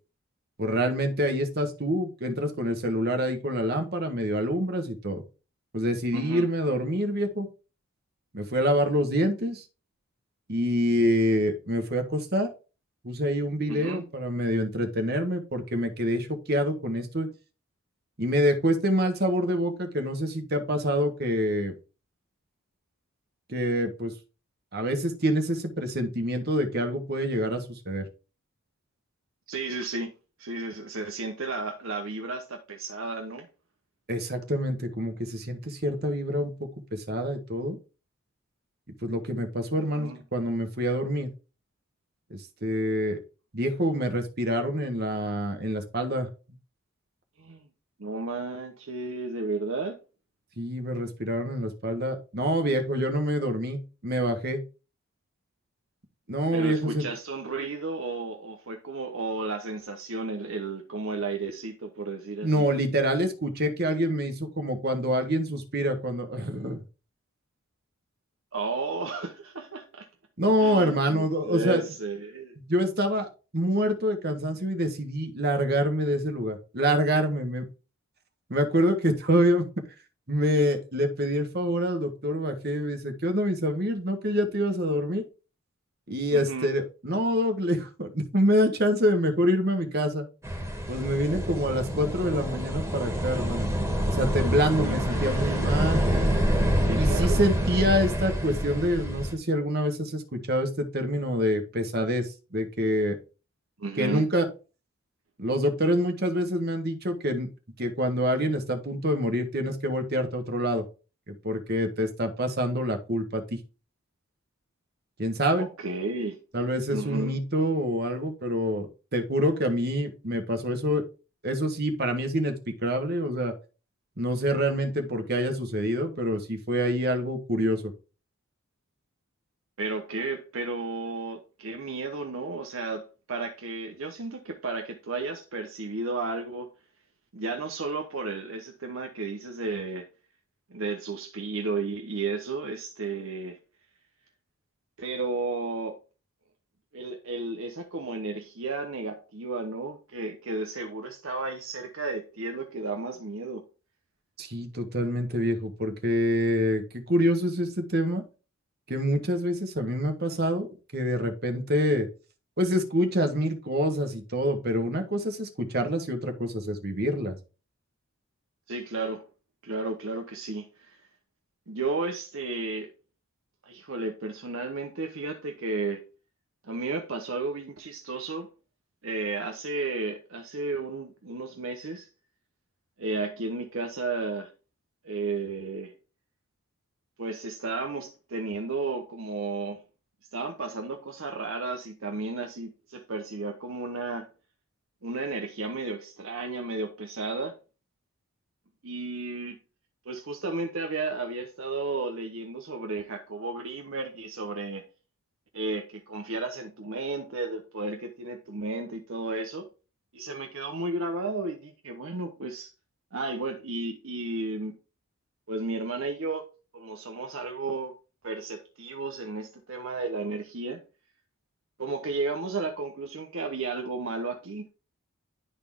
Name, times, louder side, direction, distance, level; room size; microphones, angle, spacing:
voice 1, 0.6-5.2 5.7-7.5 8.3-9.6 10.5-12.5 13.0-17.3 18.2-21.7 23.5-24.1 24.7-28.1 34.1-36.5 36.9-37.8 39.0-41.3 42.3-43.2 43.5-46.3 50.6-54.6 56.3-57.1 62.4-66.8 70.4-71.8 72.7-77.6 78.5-79.6 80.3-85.2 86.1-90.3 90.9-93.7 94.1-96.0 97.0-103.2 104.0-104.5 105.4-107.5 107.8-110.8 111.3-113.6 115.2-115.7 116.5-118.9 119.1-121.0 121.4-123.5 124.2-127.9 154.4-158.2 158.9-160.7 160.9-162.1 162.6-167.4, equal, 45° right, 1.4 m, -26 dB
voice 2, 6.1-6.5 13.7-14.0 29.5-30.1 30.4-33.5 39.9-40.2 47.4-47.7 48.0-50.0 56.5-62.7 68.5-70.1 70.6-72.5 86.3-86.7 94.7-96.4 96.8-97.4 103.8-104.2 115.6-116.4 116.9-117.4 129.8-136.7 137.3-140.1 140.7-143.6 145.0-146.0 146.9-153.6 168.7-169.2 169.6-171.0 171.7-172.9 173.7-176.0 176.6-178.5 179.0-182.1 183.0-184.5 185.0-185.9 187.2-189.8 190.3-194.3 195.0-197.6 198.8-199.6 200.1-204.9 205.5-209.7 210.1-212.7 213.1-214.7 215.5-218.0 218.2-220.8 221.8-224.7, right 3 dB, 65° right, 0.9 m, -33 dB
sound 1, 90.4-99.3, equal, 10° right, 2.1 m, -27 dB
11.0 x 4.1 x 3.6 m
head